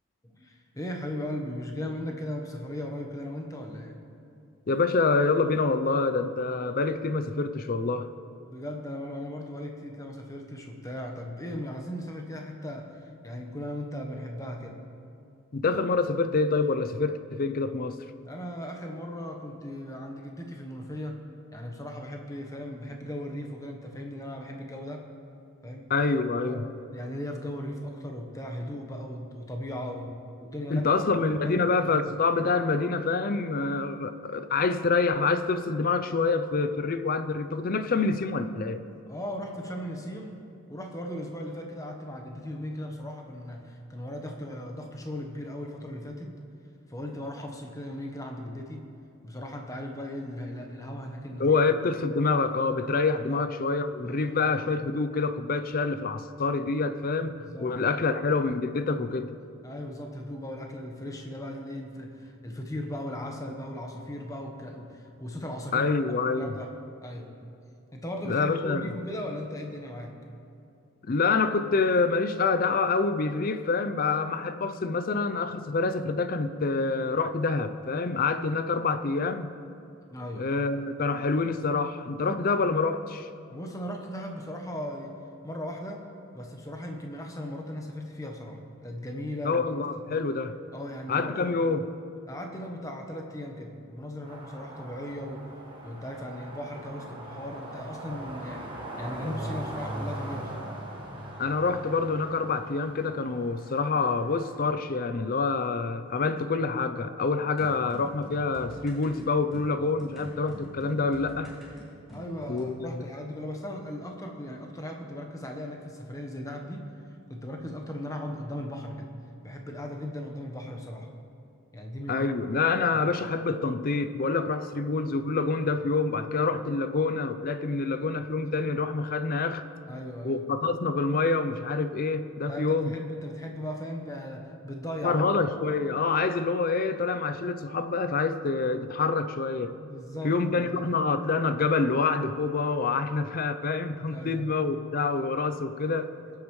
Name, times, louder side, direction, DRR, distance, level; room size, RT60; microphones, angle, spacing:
voice 1, 0.2-4.0 8.5-14.8 18.2-21.2 21.5-25.0 25.6-25.9 26.4-26.7 26.9-31.0 31.4-32.1 39.1-40.4 40.7-46.4 46.9-48.9 49.2-51.5 53.3-53.4 54.0-54.5 57.4-57.8 59.6-66.0 66.4-66.7 67.0-67.3 67.9-70.1 80.1-80.5 83.5-85.2 85.4-86.0 86.3-89.6 90.1-90.2 90.7-91.6 92.3-95.5 95.8-100.7 112.1-116.9 117.3-119.1 119.4-121.1 121.7-122.3 129.9-130.4 132.5-135.3 139.9-140.9 144.1-144.5, left 1 dB, 15° left, 2 dB, 1.0 m, -37 dB
voice 2, 4.7-8.1 15.5-18.0 25.9-26.7 30.7-38.8 51.4-59.4 65.7-66.5 68.2-68.9 71.0-79.5 80.4-83.3 89.4-90.5 91.1-91.9 101.4-111.5 112.5-112.9 122.1-129.6 130.2-132.9 135.0-139.7 140.2-146.1, left 4 dB, 45° left, 10 dB, 0.5 m, -26 dB
sound 1, 94.3-104.6, right 1 dB, 25° right, 1.4 m, -40 dB
sound 2, 107.6-112.7, equal, ahead, 3.0 m, -46 dB
21.0 x 8.5 x 3.2 m, 2.5 s
head